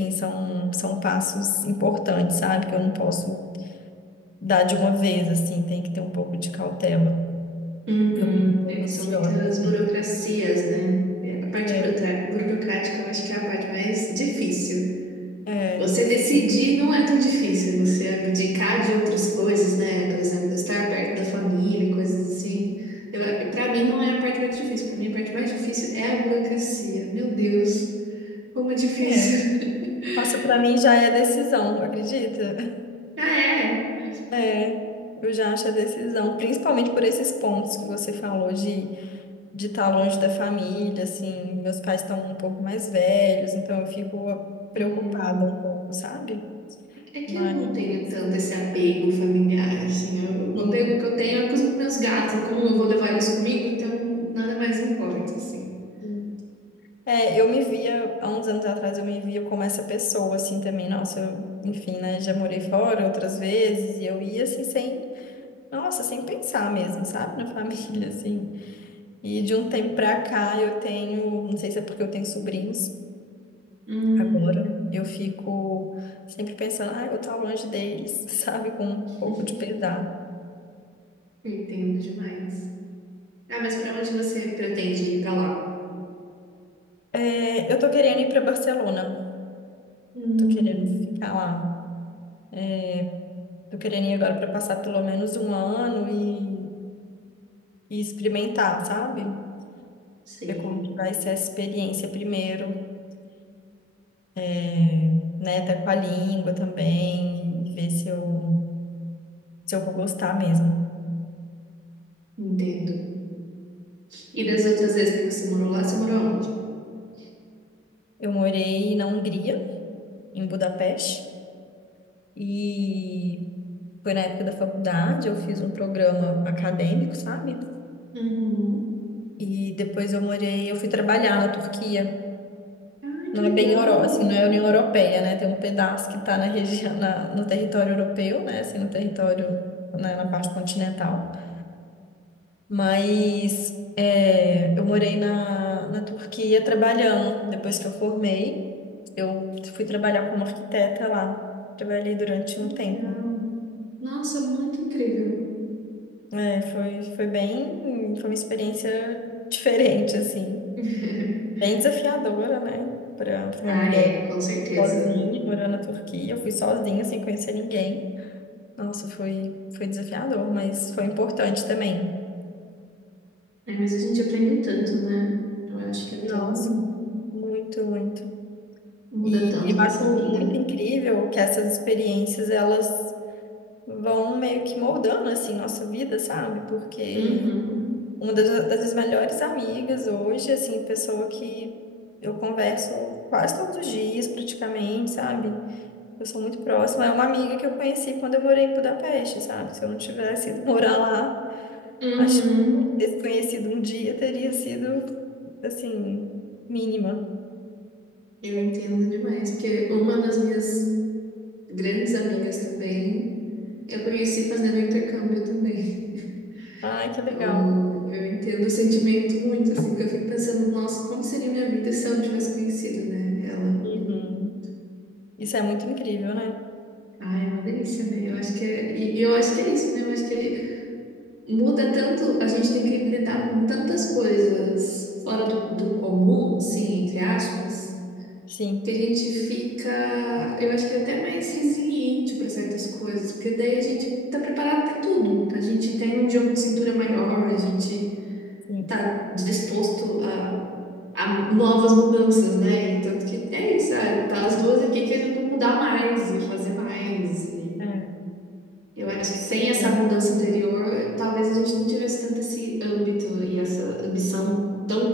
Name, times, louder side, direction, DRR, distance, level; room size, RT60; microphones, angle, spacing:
voice 1, 0.0-3.4 4.4-7.4 8.2-8.3 8.6-9.8 11.5-12.0 15.5-16.0 16.3-16.6 29.0-29.4 30.2-32.8 34.3-34.9 35.2-39.1 39.5-44.4 44.8-46.5 47.3-48.1 50.5-50.9 56.0-56.3 57.1-65.0 65.7-68.5 69.2-72.9 74.2-75.9 76.4-80.1 87.1-89.2 90.4-90.9 91.2-91.7 92.5-93.1 93.7-96.7 97.9-99.4 100.5-102.8 104.4-108.7 109.7-110.9 118.2-119.7 120.3-121.2 122.4-123.5 124.0-127.7 129.4-132.2 133.3-139.7 139.9-141.3 142.7-143.7 144.0-148.6 149.2-151.4 151.8-153.2 156.3-160.7 161.6-164.2 164.8-168.0 168.8-169.5 169.8-172.1 176.2-176.8 177.3-178.4 179.2-183.0 183.9-187.5 188.2-191.8 192.2-195.6 196.2-201.4 202.2-202.4 203.2-205.1 205.6-206.3 206.7-207.3 216.8-217.7 223.8-224.6 225.4-226.6 237.9-238.0 238.5-238.8 248.7-249.0 257.8-258.3 259.8-260.1, left 3 dB, 50° left, 7 dB, 0.5 m, -24 dB
voice 2, 7.9-14.9 15.8-27.9 28.2-28.3 28.5-29.7 30.0-30.4 33.2-34.1 44.7-45.5 47.1-55.7 73.9-74.5 79.3-79.6 81.4-82.5 83.5-85.6 90.1-91.0 100.3-100.9 112.4-113.0 114.1-116.5 128.1-128.9 133.0-134.3 152.6-153.5 154.0-155.4 160.8-161.7 163.6-165.2 173.7-175.3 175.7-176.9 179.1-180.5 187.1-187.9 202.0-202.9 208.4-210.8 211.7-213.3 213.9-216.3 216.6-216.9 217.3-224.4 227.2-230.8 231.5-237.9 238.8-248.1 248.9-250.6 251.1-257.8 259.0-265.1, equal, 80° right, -4 dB, 1.9 m, -24 dB
9.6 x 5.3 x 3.3 m, 2.3 s
head